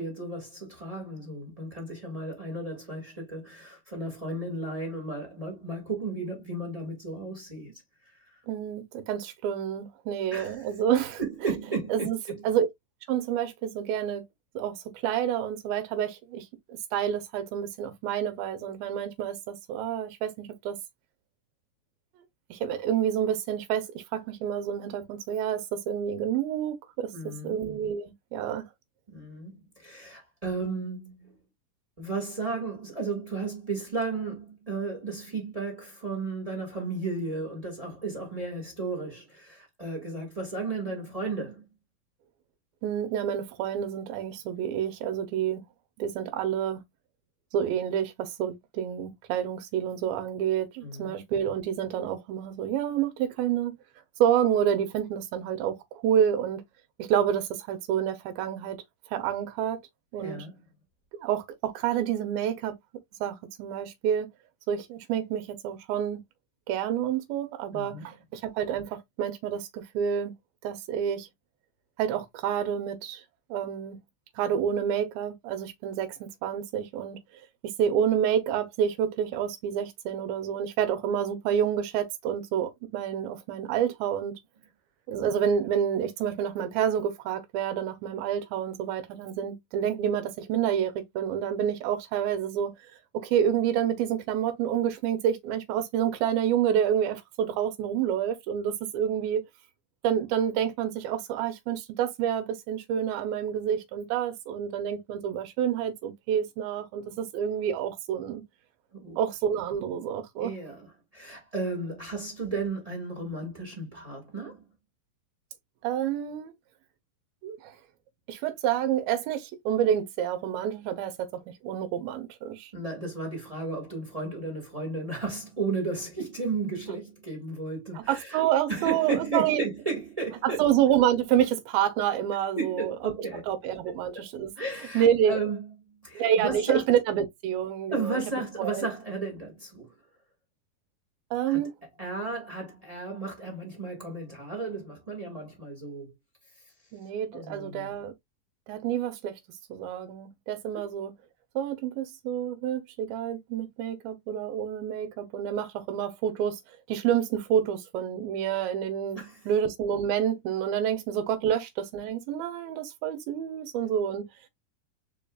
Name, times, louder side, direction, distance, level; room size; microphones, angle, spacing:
voice 1, 0.0-7.8 10.3-10.7 11.2-12.4 27.1-27.6 29.1-31.3 32.0-41.6 50.8-51.1 60.2-60.6 67.7-68.0 108.9-109.2 110.4-110.9 111.1-114.6 122.7-128.4 128.7-130.6 132.5-133.5 133.9-134.3 134.6-135.6 136.0-136.9 137.9-139.9 141.5-141.6 142.0-146.1 147.3-148.0 150.7-150.9 159.1-159.4, right 3 dB, 15° right, 1.1 m, -34 dB
voice 2, 8.5-11.2 11.9-12.2 12.4-12.7 13.1-14.2 14.6-20.8 22.5-28.6 42.8-45.6 46.0-46.8 47.5-53.8 54.2-56.6 57.0-58.8 59.1-59.8 60.1-60.5 61.2-62.8 63.2-64.3 64.7-66.2 66.7-70.3 70.6-71.3 72.0-73.2 73.5-74.0 74.4-77.2 77.8-84.4 85.1-92.7 93.1-99.5 100.0-108.4 109.2-110.5 115.8-116.5 117.4-117.8 118.3-122.7 127.9-129.6 130.4-133.1 133.5-134.5 134.9-135.4 136.2-138.2 138.6-138.9 141.3-141.7 146.9-148.1 148.7-149.4 149.7-151.1 151.6-156.6 156.9-164.3, right 9 dB, 85° right, 2.7 m, -28 dB
5.0 x 4.6 x 2.3 m
omnidirectional pair, 4.2 m